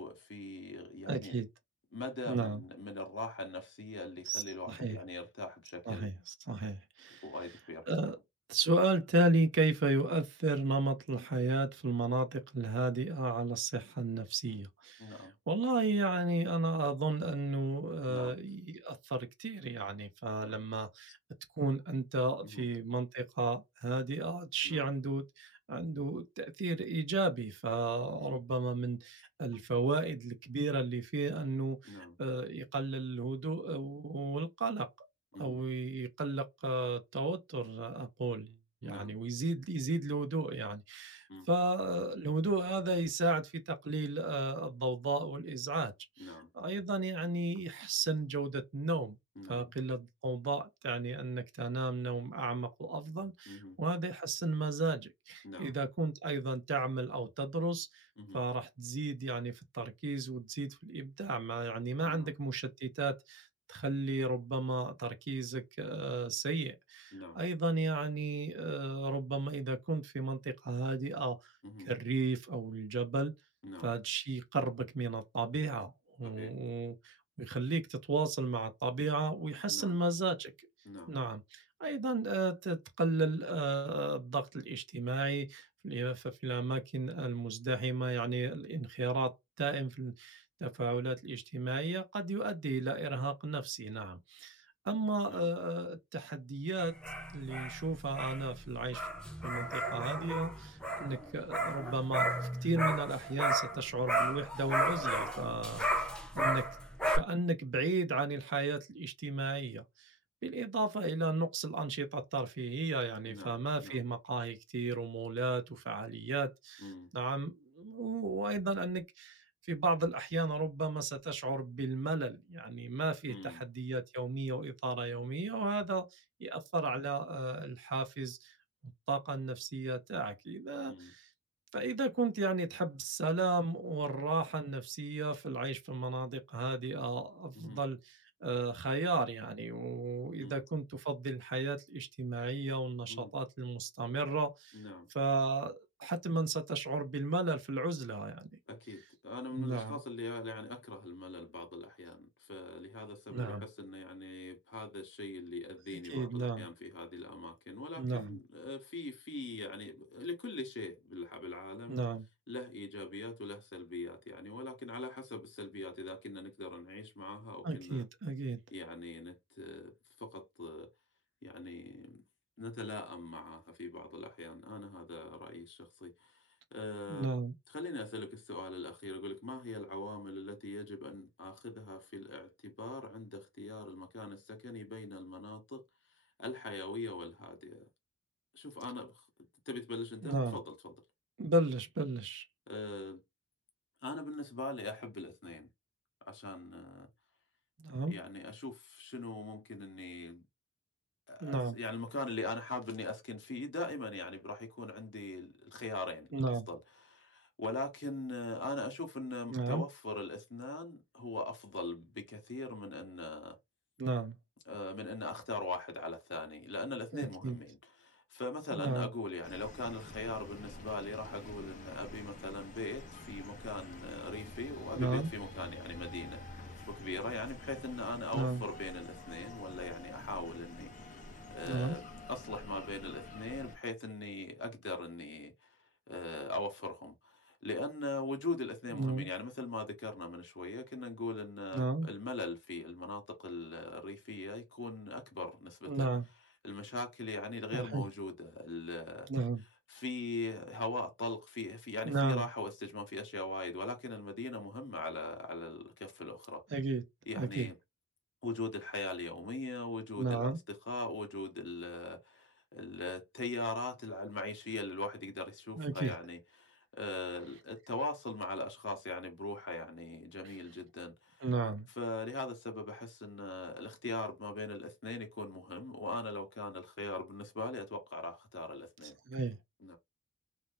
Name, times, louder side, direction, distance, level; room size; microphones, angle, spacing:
voice 1, 0.0-1.4 1.9-6.2 7.2-7.9 15.0-15.3 18.1-18.3 20.4-20.6 22.4-22.7 24.6-24.9 28.2-28.4 31.8-32.1 35.3-35.6 38.8-39.1 41.3-41.5 46.2-46.5 49.4-49.7 53.5-53.8 55.4-55.7 58.2-58.4 62.0-62.3 67.1-67.4 71.6-71.9 73.6-73.9 76.2-76.5 79.7-80.0 80.8-81.2 95.3-95.5 106.3-106.6 113.2-114.0 116.8-117.1 123.3-123.6 130.9-131.1 137.5-137.8 140.4-140.6 143.1-143.3 144.7-145.1 148.7-162.0 162.5-168.0 168.7-169.9 170.2-170.9 171.4-172.2 172.6-176.3 176.7-177.3 177.7-185.8 186.4-187.9 188.5-189.1 189.7-190.9 192.7-193.2 194.0-195.7 196.3-197.1 198.1-200.4 201.3-206.8 207.1-213.6 214.7-231.2 231.5-235.5 236.1-246.1 246.6-249.3 249.9-256.6 257.3-257.8 258.4-271.4 272.0-279.2 279.8-280.0, left 2 dB, 65° left, 1.0 m, -41 dB
voice 2, 1.1-1.5 2.3-2.6 4.3-5.0 5.9-7.2 7.9-8.2 8.5-21.2 21.6-34.9 35.4-38.6 38.8-45.9 46.2-49.2 49.5-58.0 58.3-71.4 71.9-73.3 73.8-75.9 76.2-80.5 81.1-94.6 94.8-97.0 97.3-99.1 99.4-102.3 102.6-106.1 106.3-106.6 107.1-109.8 110.4-116.9 117.1-119.4 119.7-128.5 128.8-131.2 131.7-144.8 145.1-148.5 149.5-150.0 153.3-153.6 156.1-156.7 158.0-158.4 161.9-162.3 167.6-168.6 177.1-177.5 190.2-190.6 191.4-192.4 197.8-198.2 201.4-201.8 206.3-206.7 209.5-209.8 214.0-214.4 217.1-217.6 218.7-219.1 225.0-225.3 228.3-228.6 231.6-232.0 238.9-239.3 241.7-242.1 245.9-246.3 247.7-248.0 249.3-249.6 252.1-252.5 256.7-257.0 257.3-257.7 260.2-260.6 265.8-266.1 271.4-271.9 279.3-279.6, right 3 dB, 75° right, 0.6 m, -34 dB
sound 1, 96.8-103.8 104.1-107.2, right 1 dB, 5° left, 0.6 m, -34 dB
sound 2, 219.4-233.8, left 2 dB, 40° left, 0.7 m, -49 dB
2.7 x 2.5 x 3.4 m
head